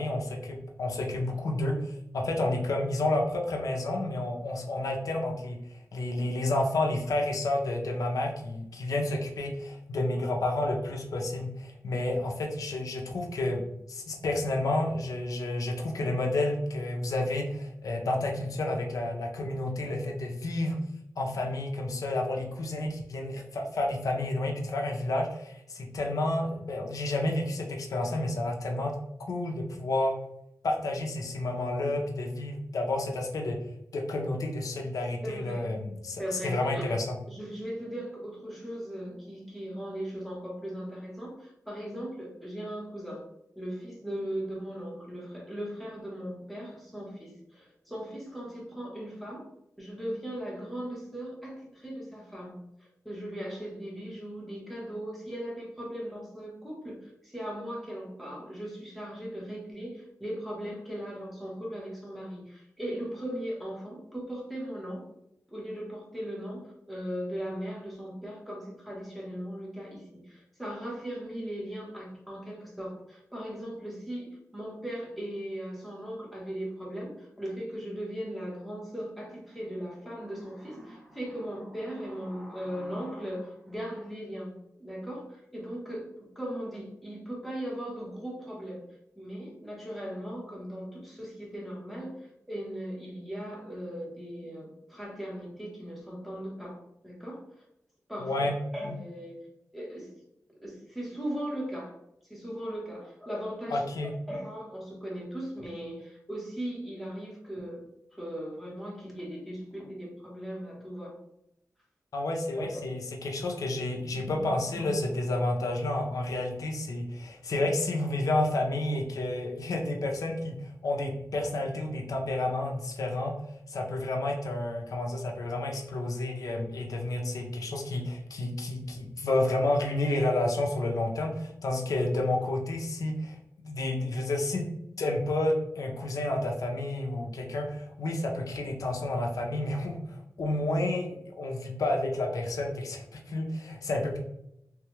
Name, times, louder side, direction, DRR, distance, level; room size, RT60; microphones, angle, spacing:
voice 1, 0.0-13.6 13.9-20.8 21.2-29.0 29.3-30.1 30.6-33.6 33.9-37.2 98.2-98.6 103.7-104.1 112.1-123.4 123.7-133.4 133.6-134.7 135.0-144.2, left 2 dB, 90° left, 1 dB, 0.5 m, -30 dB
voice 2, 35.2-35.7 36.2-36.9 37.3-43.2 43.6-49.4 49.8-52.6 53.0-65.0 65.5-86.0 86.3-88.8 89.2-97.4 98.1-98.3 98.7-99.5 99.7-100.1 100.6-101.9 102.3-103.9 104.3-107.9 108.1-111.1 112.7-112.8 114.1-114.8, equal, ahead, -4 dB, 1.0 m, -38 dB
3.1 x 2.3 x 3.1 m, 0.81 s
wide cardioid pair, 120°, 6 cm